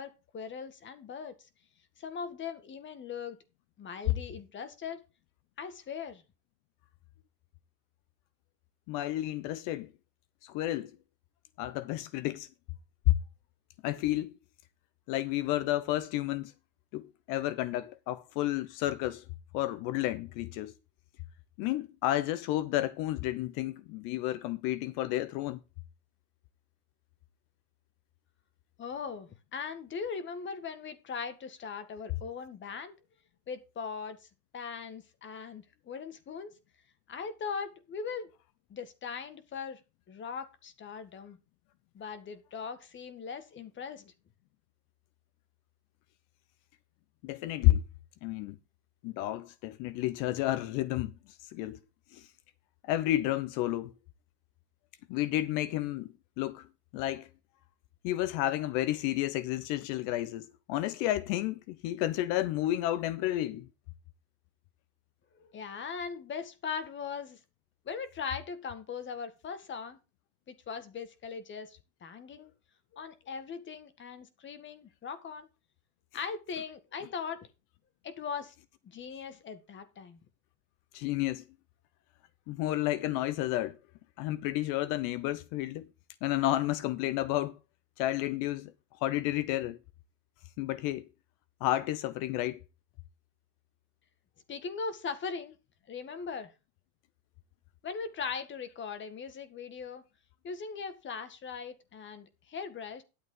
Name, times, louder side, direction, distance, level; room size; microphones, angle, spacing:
voice 1, 0.0-1.3 2.0-3.4 3.8-5.0 5.6-6.2 28.8-33.0 33.5-34.3 34.5-36.5 37.1-38.3 38.7-39.8 40.1-41.4 41.9-44.1 65.3-67.4 67.9-70.0 70.5-72.5 72.9-75.5 76.1-77.5 78.0-78.5 78.8-80.2 94.5-95.6 95.9-96.5 97.8-100.0 100.4-103.0, left 6 dB, 25° left, 1.8 m, -40 dB
voice 2, 8.9-9.9 10.4-10.9 11.6-12.5 13.1-13.2 13.8-14.3 15.1-16.5 16.9-19.2 19.5-20.7 21.6-25.6 47.2-47.8 48.2-48.6 49.0-51.1 51.5-51.8 52.1-52.3 52.8-53.9 55.1-56.7 56.9-57.3 58.0-63.7 80.9-81.4 82.5-83.8 84.2-85.9 86.2-87.5 88.0-88.7 89.0-89.8 90.6-91.1 91.6-92.6, left 15 dB, 40° left, 1.0 m, -31 dB
12.0 x 8.4 x 3.9 m
hypercardioid pair, 120°, 47 cm